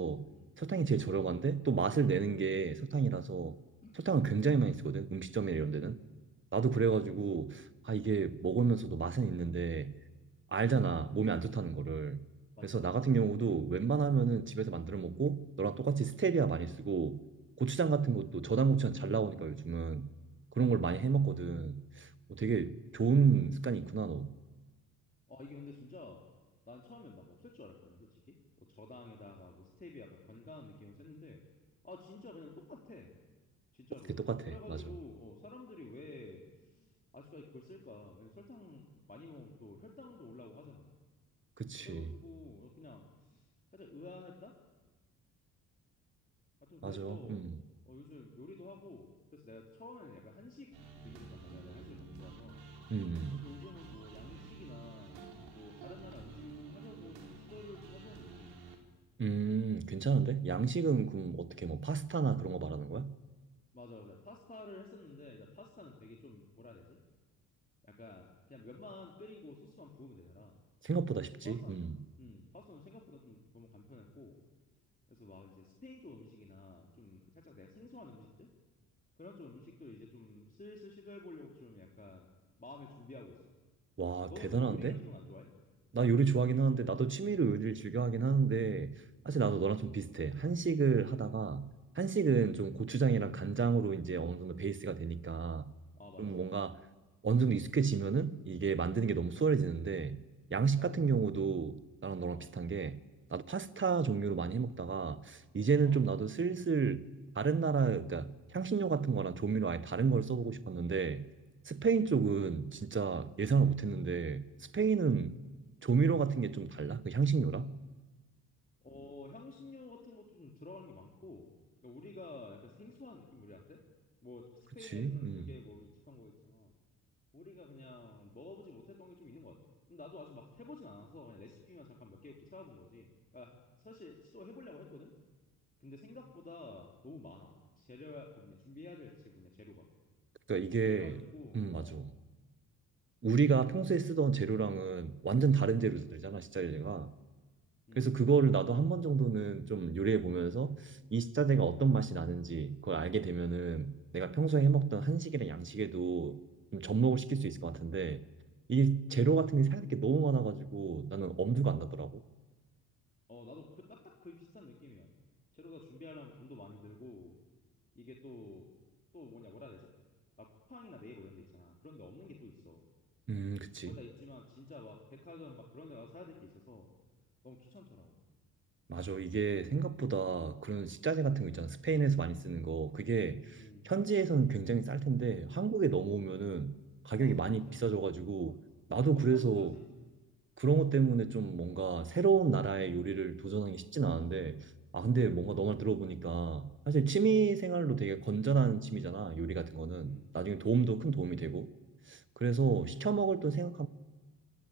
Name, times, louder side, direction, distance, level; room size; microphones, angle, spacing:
voice 1, 0.6-3.6 3.9-6.0 6.5-10.0 10.5-12.3 12.6-17.2 17.6-20.1 20.6-24.3 34.1-34.8 41.6-42.1 46.8-47.5 52.9-53.5 59.2-63.2 70.8-72.0 84.0-85.0 85.9-95.7 96.2-96.8 97.2-100.2 100.5-103.0 103.3-107.1 107.3-111.3 111.6-114.5 114.7-115.4 115.8-117.7 124.9-125.5 140.5-141.2 141.5-142.1 143.2-147.1 148.0-156.4 156.7-158.2 158.7-162.2 173.3-173.9 178.9-186.8 187.0-188.6 188.9-189.8 190.6-201.7 202.1-203.9, right 5 dB, 25° right, 1.5 m, -31 dB
voice 2, 12.6-13.1 20.6-20.9 25.3-26.2 26.7-31.4 31.8-33.1 33.7-34.2 34.5-40.9 41.8-44.5 46.6-47.4 47.9-50.7 51.0-52.6 53.3-58.6 63.7-67.0 67.8-70.6 71.4-71.8 72.2-74.4 75.1-78.5 79.2-82.3 82.6-83.4 84.3-85.5 89.4-89.6 96.0-96.5 100.8-101.0 102.3-102.6 105.9-106.0 111.9-112.1 118.8-121.5 121.8-123.8 124.2-126.7 127.3-129.6 129.9-135.1 135.8-139.9 140.8-142.0 147.9-148.2 163.3-165.1 165.5-167.3 168.0-168.7 169.1-169.9 170.4-172.8 173.9-176.9 177.4-178.2 183.6-183.9 187.2-187.8 188.4-188.5 189.1-189.8 200.0-200.3 200.8-201.0, left 2 dB, 20° left, 4.0 m, -51 dB
sound 1, 50.7-58.8, right 4 dB, 70° right, 4.6 m, -51 dB
27.5 x 22.5 x 8.6 m
figure-of-eight pair, 45°, 46 cm